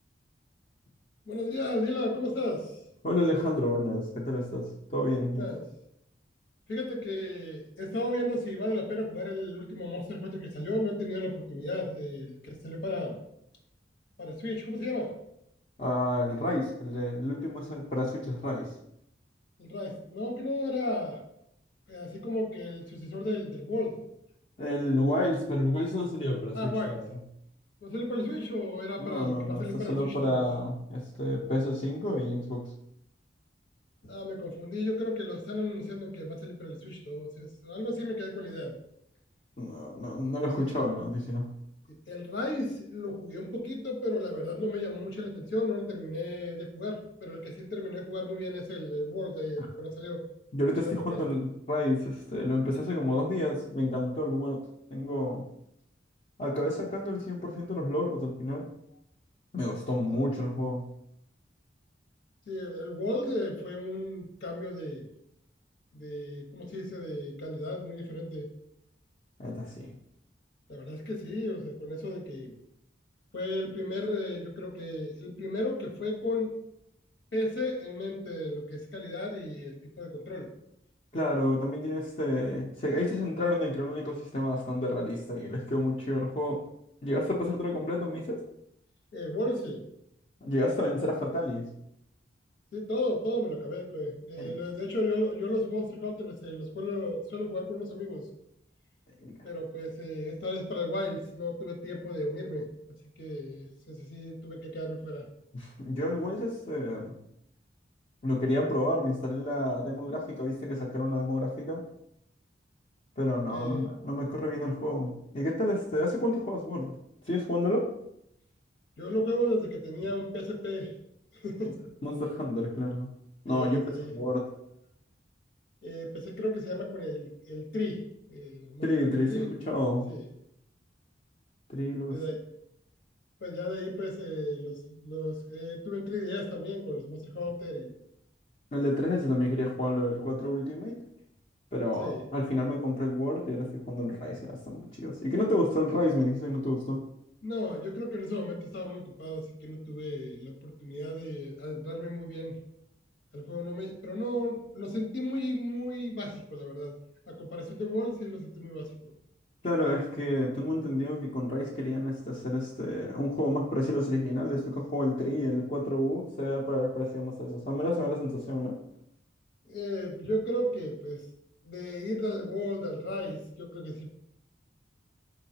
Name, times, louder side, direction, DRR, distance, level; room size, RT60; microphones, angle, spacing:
voice 1, 1.3-2.8 5.3-5.6 6.7-13.2 14.2-15.2 17.6-17.7 19.6-21.2 21.9-24.0 26.5-27.1 27.8-30.4 34.0-38.7 40.5-40.9 41.9-50.2 50.8-51.2 62.5-65.1 65.9-68.5 70.7-72.6 73.3-76.6 77.3-80.5 89.1-89.8 92.7-98.2 99.4-102.7 103.2-105.3 113.5-113.9 119.0-120.9 121.3-121.8 123.5-124.1 125.8-129.6 130.1-130.3 132.1-132.4 133.4-137.9 142.0-142.2 147.4-152.6 153.3-157.0 157.3-159.1 169.6-171.2 171.6-174.1, left 1 dB, 75° left, 0 dB, 1.1 m, -34 dB
voice 2, 3.0-5.4 15.8-18.7 24.6-27.1 29.0-32.6 39.6-41.5 50.5-54.6 54.9-55.4 56.4-58.7 59.5-60.8 69.4-69.9 81.1-86.6 87.0-88.4 90.4-91.7 94.4-94.6 99.2-99.3 105.5-107.1 108.2-111.8 113.2-117.0 117.3-117.9 122.0-123.1 123.4-123.8 124.1-124.4 128.8-130.1 131.7-132.2 138.7-141.0 141.7-147.0 159.6-168.8, left 1 dB, 40° left, -4 dB, 0.6 m, -30 dB
4.7 x 3.9 x 2.8 m, 0.76 s
head